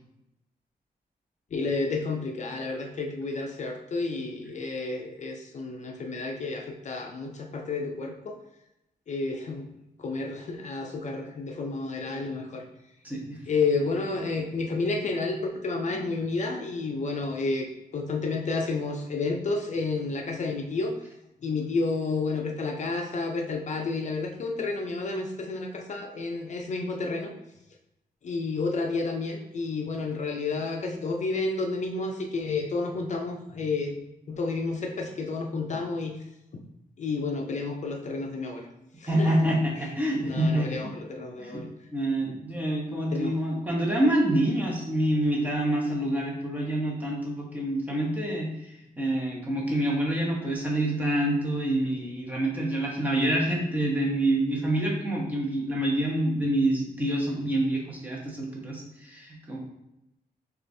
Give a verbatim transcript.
Y la diabetes es complicada, la verdad es que hay que cuidarse harto y eh, es una enfermedad que afecta a muchas partes de tu cuerpo. Eh, comer azúcar de forma moderada es lo mejor. Sí. Eh, bueno, eh, mi familia en general, por parte de mamá, es muy unida y bueno, eh, constantemente hacemos eventos en la casa de mi tío y mi tío, bueno, presta la casa, presta el patio y la verdad es que es un terreno, mi mamá también se está haciendo una casa en ese mismo terreno y otra tía también y bueno, en realidad casi todos viven donde mismo, así que todos nos juntamos, eh, todos vivimos cerca, así que todos nos juntamos y, y bueno, peleamos por los terrenos de mi abuelo. No, no peleamos por los terrenos de mi abuelo. Eh, eh, como te Tenemos... digo, cuando era más niño, sí, me, me invitaban más a lugares, pero ya no tanto, porque realmente eh, como que mi abuelo ya no puede salir tanto y, mi, y realmente ya la, la mayoría de la gente de mi, mi familia es como bien, vi- la mayoría de mis tíos son bien viejos ya a estas alturas. Como-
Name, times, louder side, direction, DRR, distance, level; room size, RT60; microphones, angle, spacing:
voice 1, 1.5-8.4 9.1-9.7 10.0-12.6 13.5-20.9 21.4-27.3 28.2-34.0 34.3-36.2 36.5-36.6 37.0-38.7 39.0-39.5 39.8-39.9 40.2-41.7 43.1-43.4, left 3 dB, 50° left, 2 dB, 0.4 m, -30 dB
voice 2, 13.0-13.4 39.1-40.9 41.4-41.6 41.9-59.6, right 1 dB, 10° right, -2 dB, 0.8 m, -27 dB
6.3 x 2.4 x 2.6 m, 0.87 s
wide cardioid pair, 150°, 16 cm